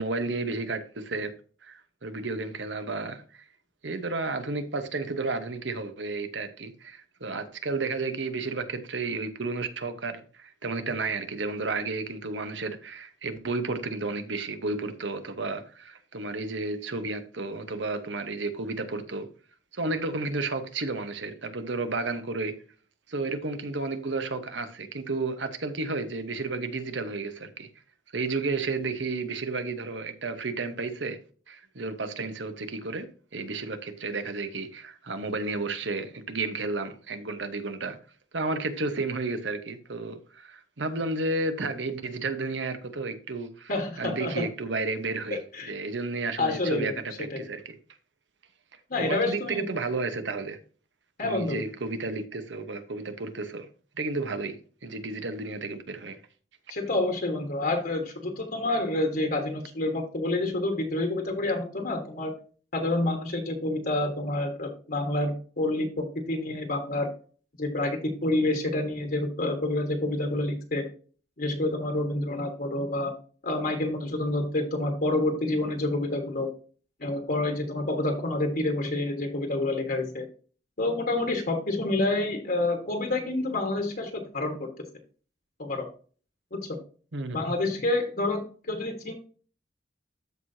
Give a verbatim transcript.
Mobile নিয়ে বেশি কাটতেছে, ধরো ভিডিও গেম খেলা বা এই ধরো আধুনিক পাঁচ টাইমতে ধরো আধুনিকই হবে এটা আর কি। তো আজকাল দেখা যায় কি বেশিরভাগ ক্ষেত্রেই ওই পুরোনো শখ আর তেমন একটা নাই আর কি। যেমন ধরো আগে কিন্তু মানুষের এই বই পড়তো কিন্তু অনেক বেশি, বই পড়তো অথবা তোমার এই যে ছবি আঁকতো অথবা তোমার এই যে কবিতা পড়তো। তো অনেক রকম কিন্তু শখ ছিল মানুষের, তারপর ধরো বাগান করে। তো এরকম কিন্তু অনেকগুলো শখ আছে, কিন্তু আজকাল কি হয় যে বেশিরভাগই ডিজিটাল হয়ে গেছে আর কি। তো এই যুগে এসে দেখি বেশিরভাগই ধরো একটা ফ্রি টাইম পাইছে, যে ওর পাঁচ টাইমসে হচ্ছে কি করে এই বেশিরভাগ ক্ষেত্রে দেখা যায় কি মোবাইল নিয়ে বসছে, একটু গেম খেললাম এক ঘন্টা দুই ঘন্টা। তো আমার ক্ষেত্রেও সেম হয়ে গেছে আর কি। তো ভাবলাম যে থাক এই ডিজিটাল দুনিয়ায় আর কত, একটু আহ, দেখি একটু বাইরে বের হই, যে এই জন্যই আসলে আসলে ছবি আঁকাটা সেটাই। প্র্যাকটিস আর কি। না, এটা তোমার বেশ দিক তুমি, থেকে তো ভালো আছে তাহলে, হ্যাঁ তুমি বন্ধু। যে কবিতা লিখতেছো বা কবিতা পড়তেছো, এটা কিন্তু ভালোই, এই যে ডিজিটাল দুনিয়া থেকে বের হয়ে। সে তো অবশ্যই বন্ধু। আর শুধু তো তোমার যে কাজী নজরুলের ভক্ত বলে যে শুধু বিদ্রোহী কবিতা পড়ি এমন তো না, তোমার সাধারণ মানুষের যে কবিতা, তোমার বাংলার পল্লী প্রকৃতি নিয়ে, বাংলার যে প্রাকৃতিক পরিবেশ সেটা নিয়ে যে ক- কবিরা যে কবিতাগুলো লিখছে, বিশেষ করে তোমার রবীন্দ্রনাথ বলো বা আহ, মাইকেল মধুসূদন দত্তের তোমার পরবর্তী জীবনের যে কবিতাগুলো, আহ, পরে যে তোমার কপোতাক্ষ নদের তীরে বসে যে কবিতাগুলো লেখা হয়েছে, তো মোটামুটি সবকিছু মিলাই আহ কবিতা কিন্তু বাংলাদেশকে আসলে ধারণ করতেছে ওভারঅল, বুঝছো? হম হম। বাংলাদেশকে ধরো কেউ যদি চিন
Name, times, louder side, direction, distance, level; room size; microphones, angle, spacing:
voice 1, 0.0-1.3 1.6-3.4 3.8-19.3 19.7-22.5 23.1-27.7 28.1-31.2 31.5-33.1 33.3-38.0 38.3-43.7 44.0-47.8 49.0-50.6 51.2-53.7 54.0-54.6 54.8-56.2 87.1-87.4, right 3 dB, 75° right, 1.1 m, -32 dB
voice 2, 43.7-44.4 45.5-45.7 46.4-46.9 47.3-47.4 48.9-49.6 51.2-51.6 56.7-62.3 62.7-67.1 67.6-70.9 71.4-73.1 73.4-76.5 77.0-80.2 80.8-84.7 85.6-85.8 86.5-86.8 87.3-89.2, left 2 dB, 50° left, 1.5 m, -28 dB
13.5 x 4.8 x 2.8 m
head